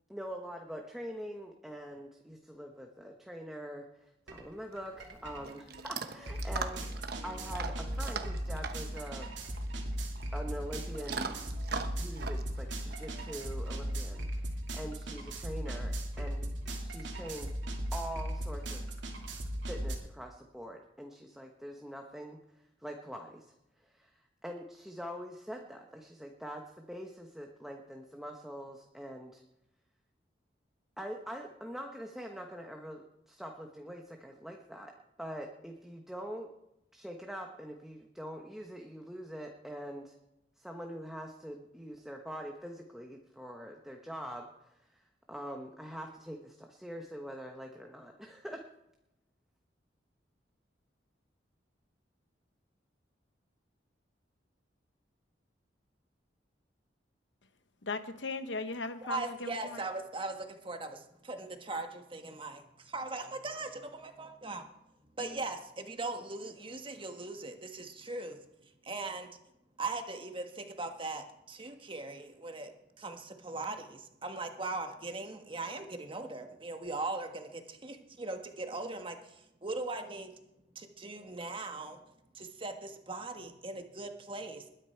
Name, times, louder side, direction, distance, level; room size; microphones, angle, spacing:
voice 1, 0.1-6.9 7.2-9.3 10.3-11.4 12.0-16.5 16.8-17.5 17.9-19.0 19.7-22.4 22.8-23.4 23.8-29.4 31.0-34.9 35.2-36.5 36.9-40.1 40.6-48.6, equal, ahead, 1.1 m, -44 dB
sound 1, 4.3-4.4 4.8-19.9, right 1 dB, 85° right, 2.8 m, -37 dB
Chewing mastication / Dog, 4.7-13.8, right 4 dB, 60° right, 1.1 m, -42 dB
voice 2, 57.8-59.8, left 3 dB, 85° left, 1.1 m, -38 dB
voice 3, 59.0-64.7 65.2-68.4 68.8-69.3 69.8-80.3 80.7-82.0 82.3-84.6, right 3 dB, 30° right, 1.5 m, -40 dB
21.0 x 9.9 x 4.5 m
head